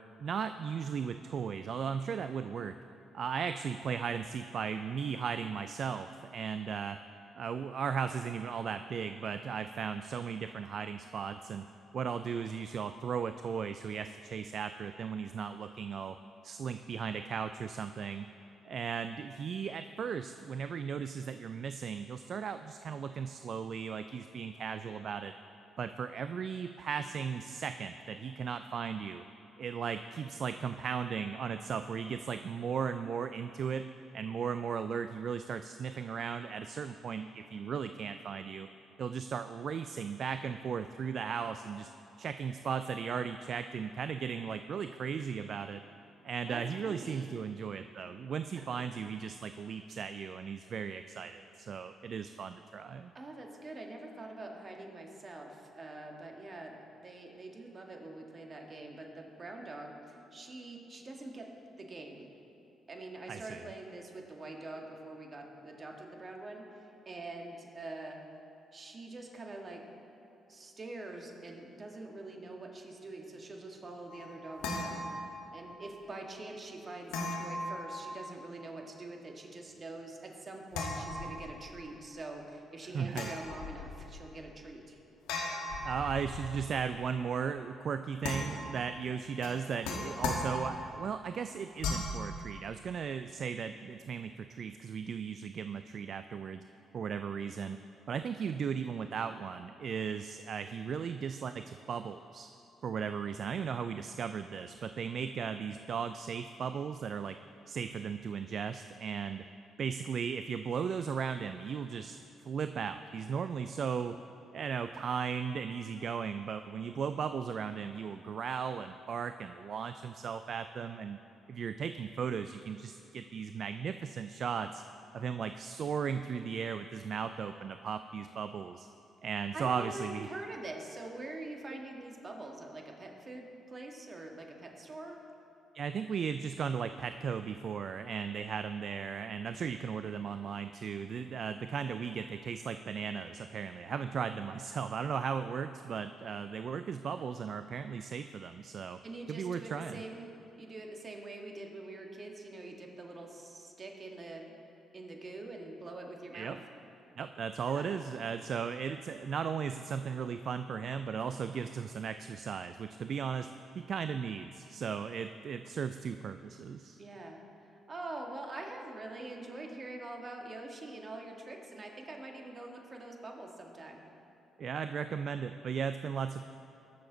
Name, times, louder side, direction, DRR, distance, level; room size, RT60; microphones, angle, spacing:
voice 1, 0.2-2.8 3.1-7.0 7.4-11.7 11.9-16.2 16.4-18.3 18.7-25.3 25.8-29.2 29.6-38.7 39.0-41.9 42.2-45.8 46.2-53.1 63.3-63.6 82.9-83.3 85.8-96.6 96.9-97.8 98.1-102.5 102.8-107.4 107.7-109.4 109.8-114.2 114.5-121.2 121.5-124.8 125.1-128.9 129.2-130.3 135.7-149.0 149.3-150.0 156.3-156.6 157.2-163.5 163.8-167.0 174.6-176.4, right 6 dB, 60° right, 10 dB, 0.3 m, -36 dB
voice 2, 46.5-47.3 48.5-48.8 53.1-62.3 62.9-68.2 68.7-69.8 70.5-75.0 75.5-85.0 129.5-135.2 149.0-150.3 150.6-154.6 154.9-156.6 157.7-157.9 167.0-167.4 167.7-174.0, right 2 dB, 40° right, 2 dB, 1.7 m, -45 dB
sound 1, 74.1-75.7 77.1-78.5 80.7-81.8 83.1-84.2 85.3-86.7 88.2-88.9 89.4-91.0 91.8-92.2, left 2 dB, 80° left, 1.3 m, -37 dB
19.0 x 6.9 x 3.9 m, 2.7 s
hypercardioid pair, 50°, 0 cm